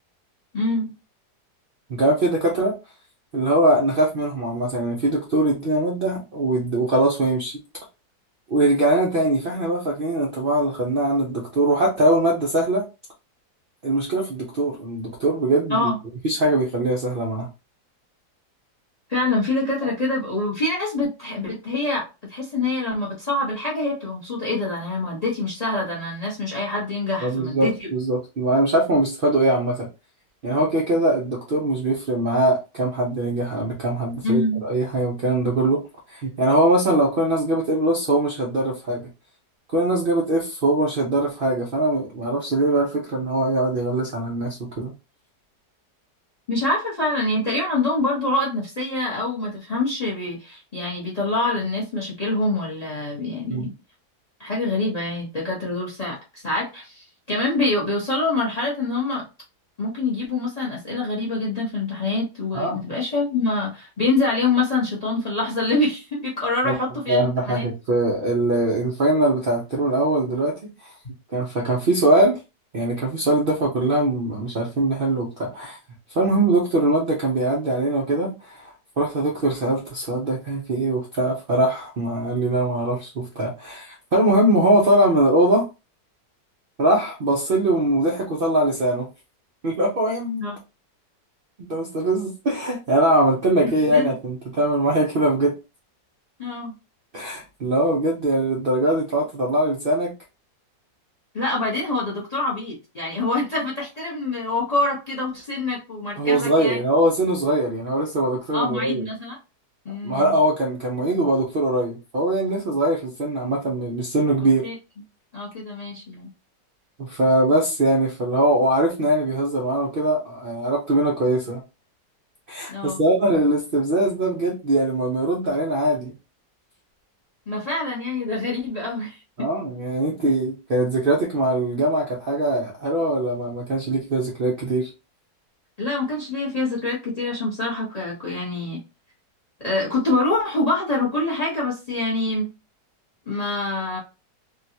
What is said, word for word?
امم. انت عارف في دكاترة اللي هو نخاف منهم عامة، يعني في دكتور يدينا مادة ويد- وخلاص ويمشي ويرجع لنا تاني، فاحنا بقى فاكرين الانطباع اللي خدناه عن الدكتور، وحتى لو المادة سهلة المشكلة في الدكتور، الدكتور بجد اه مفيش حاجة بيخليها سهلة معاه. فعلا في دكاترة كده ب- وفي ناس بتح... بت... هي بتحس ان هي لما بتصعب الحاجة هي بتبقى مبسوطة، ايه ده ده انا مادتي مش سهلة، ده انا الناس مش اي حد ينجح اه في بالظبط مادتي. بالظبط، انا مش عارف هما بيستفادوا ايه عامة. يعني هو كده كده الدكتور مش بيفرق معاه كام حد نجح ولا كام حد فيل امم. ولا اي حاجة من الكلام ده كله. يعني هو مثلا لو كل الناس جابت ايه بلس هو مش هيتضرر في حاجة، كل الناس جابت اف هو مش هيتضرر في حاجة، فانا معرفش ليه بقى الفكرة ان هو يقعد يغلس على الناس وكده. مش عارفة فعلا، يعني تقريبا عندهم برضو عقد نفسية او ما تفهمش بي... يعني بيطلعوا للناس مشاكلهم ولا يعني حاجة غريبة. يعني الدكاترة دول سا... ساعات كمان بي... بيوصلوا لمرحلة ان هم ممكن يجيبوا مثلا أسئلة غريبة جدا في الامتحانات اه ومتبقاش فاهم، بينزل عليهم مثلا شيطان في اللحظة اللي بي... بيقرروا يحطوا فيها يعني الامتحانات. بحاجة في ال- الفاينل بتاع الترم الأول دلوقتي، كان فكان في سؤال، يعني كان في سؤال الدفعة كلها م- مش عارفين نحله وبتاع، فالمهم دكتور المادة كان بيعدي علينا وكده، فرحت يا دكتور سألت السؤال ده كان فيه ايه وبتاع، فراح ما قال لي لا ما اعرفش وبتاع. فالمهم وهو طالع من الأوضة راح بص لي وضحك وطلع لسانه اللي هو يا ابني آه. انت مستفز يعني انا عملت لك ايه يعني عشان انت تعمل معايا كده بجد؟ اه اللي هو بجد يعني الدرجات دي تقعد تطلع لي لسانك. لا وبعدين هو ده دكتور عبيط، يعني هو انت بتحترم وقارك كده وسنك هو ومركزك صغير يعني، يعني. هو سنه صغير يعني، هو لسه بقى دكتور اه من معيد قريب. مثلا. ما هو امم. هو كان كان معيد وبقى دكتور قريب، فهو يعني لسه صغير في السن عامة، مش سنه كبير. اوكي. اه كده ماشي يعني. فبس يعني فاللي هو وعرفنا يعني بيهزر معانا وكده، يعني علاقته بينا كويسة. بس اه هذا الاستفزاز ده بجد يعني ما ما يرد علينا عادي. ما فعلا يعني ده غريب قوي. اه يعني انت كانت ذكرياتك مع الجامعة كانت حاجة حلوة ولا ما, ما كانش ليك فيها ذكريات كتير؟ لا ما كانش ليا فيها ذكريات كتير عشان بصراحة ك... ك- يعني آه، كنت بروح وبحضر وكل حاجة، بس يعني ما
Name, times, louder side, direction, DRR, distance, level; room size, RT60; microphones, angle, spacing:
voice 1, 0.5-0.9 15.7-16.0 19.1-22.0 22.3-27.9 34.2-34.6 46.5-53.7 54.4-56.2 56.4-59.2 59.8-67.7 90.4-90.6 93.6-94.1 96.4-96.7 101.3-106.8 108.5-109.4 109.8-110.4 114.6-114.7 115.3-116.3 122.7-123.0 127.5-129.5 135.8-138.8 139.6-142.5 143.3-144.0, left 2 dB, 35° left, -3 dB, 0.6 m, -25 dB
voice 2, 1.9-2.7 3.3-7.6 8.5-12.9 13.8-15.9 16.2-17.5 27.2-29.9 30.4-35.8 36.1-39.1 39.7-44.9 53.5-53.7 62.5-62.8 66.6-66.7 67.1-70.7 71.3-72.4 72.7-75.8 76.1-85.7 86.8-89.1 89.6-90.5 91.6-95.5 97.1-100.1 106.2-109.0 110.0-114.7 117.0-121.6 122.5-126.1 129.4-134.9, right 1 dB, 75° right, -1 dB, 0.5 m, -22 dB
3.7 x 2.3 x 2.7 m, 0.28 s
omnidirectional pair, 1.9 m